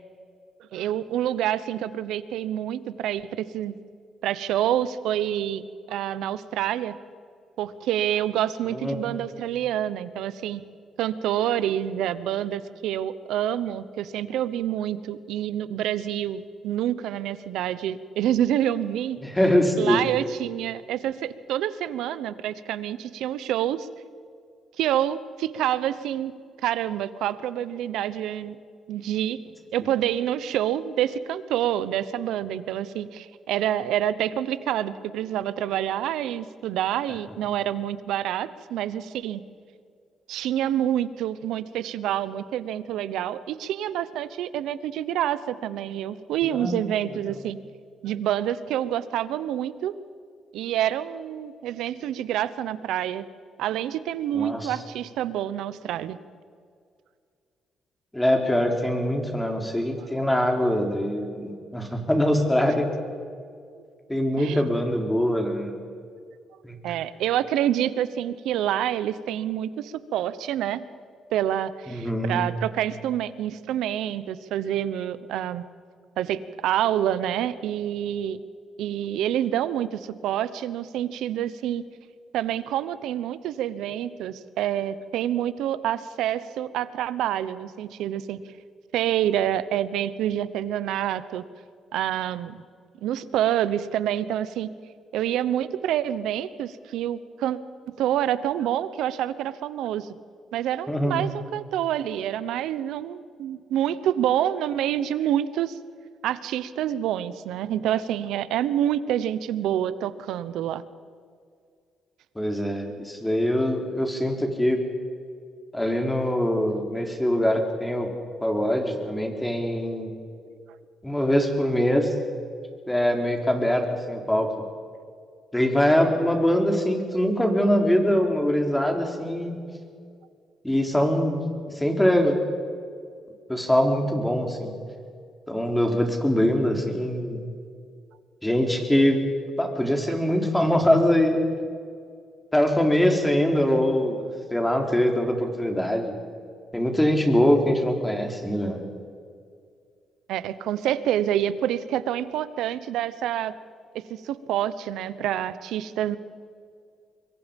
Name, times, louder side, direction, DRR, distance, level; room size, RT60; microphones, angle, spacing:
voice 1, 0.7-3.8 4.2-7.0 7.6-10.6 11.0-19.2 19.8-23.9 24.8-26.3 26.6-28.6 28.9-29.4 29.7-39.4 40.3-47.6 48.0-49.9 50.5-53.2 53.6-56.2 64.4-64.6 66.8-70.8 71.3-75.6 76.2-78.4 78.8-81.8 82.3-88.4 88.9-91.4 91.9-92.6 93.0-94.7 95.1-97.6 98.0-100.1 100.5-105.8 106.2-110.8 150.3-153.5 153.9-156.2, right 11 dB, 85° right, 15 dB, 0.9 m, -27 dB
voice 2, 19.2-20.1 46.5-46.8 54.3-54.8 58.1-62.9 64.1-65.7 66.6-66.8 71.9-72.5 100.9-101.3 112.4-114.8 115.7-118.1 118.4-120.1 121.0-122.1 122.9-124.5 125.5-129.6 130.6-131.4 131.7-132.4 133.5-134.8 135.5-137.4 138.4-139.3 139.6-141.4 142.5-146.3 146.7-148.8, equal, 5° left, 3 dB, 3.9 m, -23 dB
25.0 x 22.5 x 5.4 m, 2.2 s
cardioid pair, 90°, 0 cm